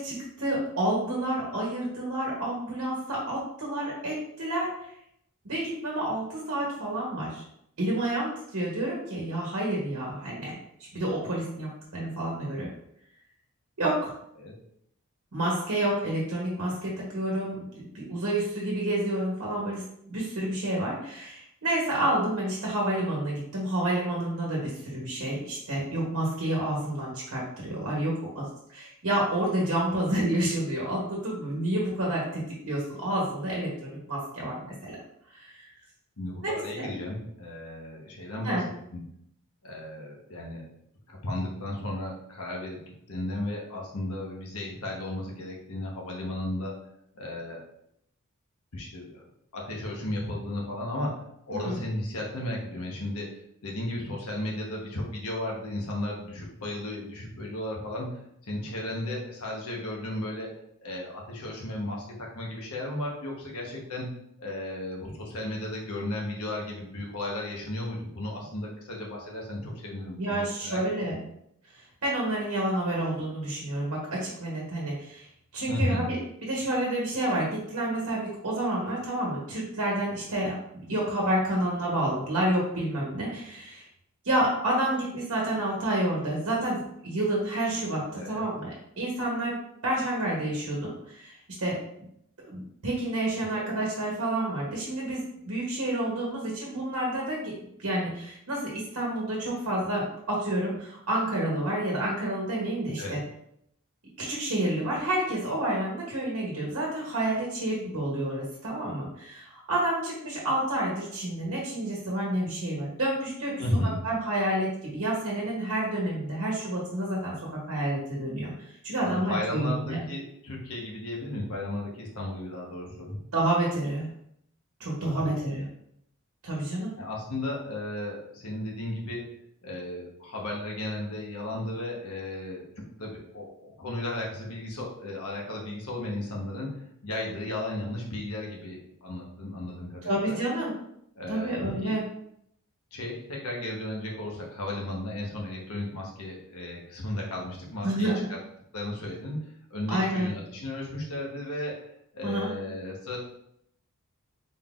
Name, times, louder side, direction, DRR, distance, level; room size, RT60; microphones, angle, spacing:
voice 1, 0.0-4.7 5.4-7.4 7.8-10.6 10.9-12.7 13.8-14.1 15.3-35.0 35.3-35.7 36.4-36.9 38.4-38.6 51.5-51.8 70.2-71.2 71.7-75.3 75.5-80.6 80.9-83.8 84.2-88.7 89.0-89.6 89.8-91.3 91.6-91.8 92.5-103.2 104.2-113.6 114.0-120.0 123.3-124.1 124.8-125.7 126.4-126.9 140.0-140.7 141.3-142.0 147.8-148.2 149.9-150.3 152.2-152.5, right 1 dB, 75° right, -3 dB, 1.0 m, -29 dB
voice 2, 36.2-38.6 38.9-39.0 39.6-40.6 41.1-46.7 47.1-47.6 48.7-58.1 58.4-60.5 60.8-64.1 64.4-70.8 75.7-76.1 88.1-88.4 93.4-93.7 103.0-103.2 113.6-114.0 119.0-123.2 125.0-125.6 127.0-129.3 129.6-132.6 133.0-140.4 141.1-141.9 142.9-148.4 148.7-149.4 149.7-151.9 152.1-153.2, left 1 dB, 80° left, -2 dB, 1.1 m, -34 dB
3.9 x 3.8 x 2.5 m, 0.73 s
head